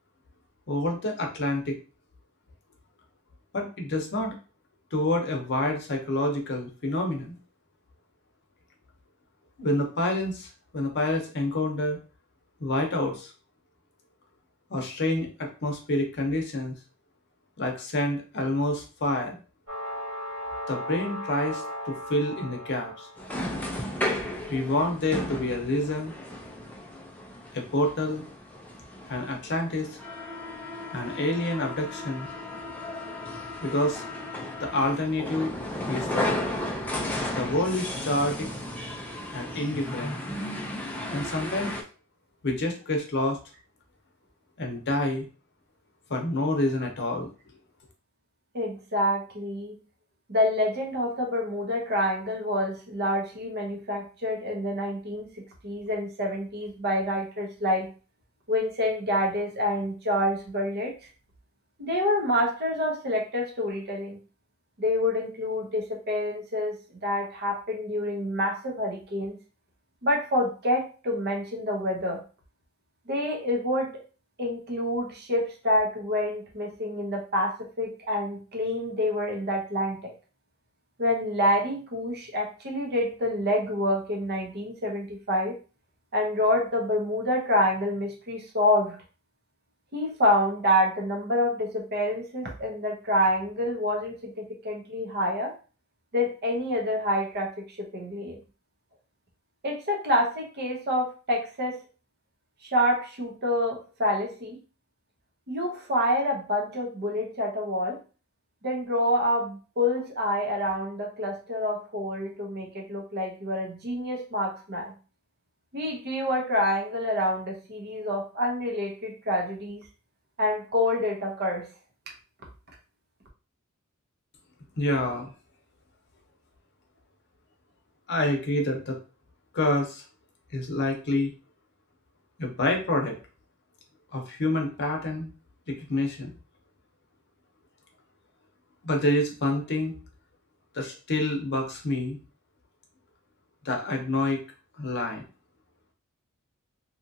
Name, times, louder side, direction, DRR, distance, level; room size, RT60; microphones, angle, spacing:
voice 1, 0.7-1.8 3.5-4.4 4.9-7.4 9.6-10.5 10.7-12.0 12.6-13.3 14.7-16.7 17.6-19.4 20.7-23.1 24.5-26.1 27.5-28.2 29.1-30.0 30.9-32.3 33.6-34.0 34.6-35.5 35.9-36.4 37.3-38.5 39.3-40.2 41.1-41.8 42.4-43.4 44.6-45.3 46.1-47.3 124.8-125.3 128.1-129.0 129.5-130.0 130.5-131.3 132.4-133.1 134.1-135.3 135.7-136.3 138.8-140.0 140.7-142.2 143.6-144.4 144.8-145.2, left 1 dB, 55° left, 2 dB, 0.7 m, -27 dB
sound 1, 19.7-23.7, equal, 70° right, 1.5 m, -37 dB
Sonicsnaps-OM-FR-e-metro, 23.2-41.8, left 1 dB, 5° left, 0.4 m, -34 dB
voice 2, 48.5-49.8 50.3-57.9 58.5-60.9 61.8-64.2 64.8-66.8 67.0-69.4 70.0-72.2 73.1-73.9 74.4-80.1 81.0-85.6 86.1-89.0 89.9-95.5 96.1-98.4 99.6-101.8 102.6-104.6 105.5-108.0 108.6-114.9 115.7-119.8 120.4-121.7, left 1 dB, 50° right, 1 dB, 0.8 m, -27 dB
2.8 x 2.4 x 2.6 m, 0.35 s
head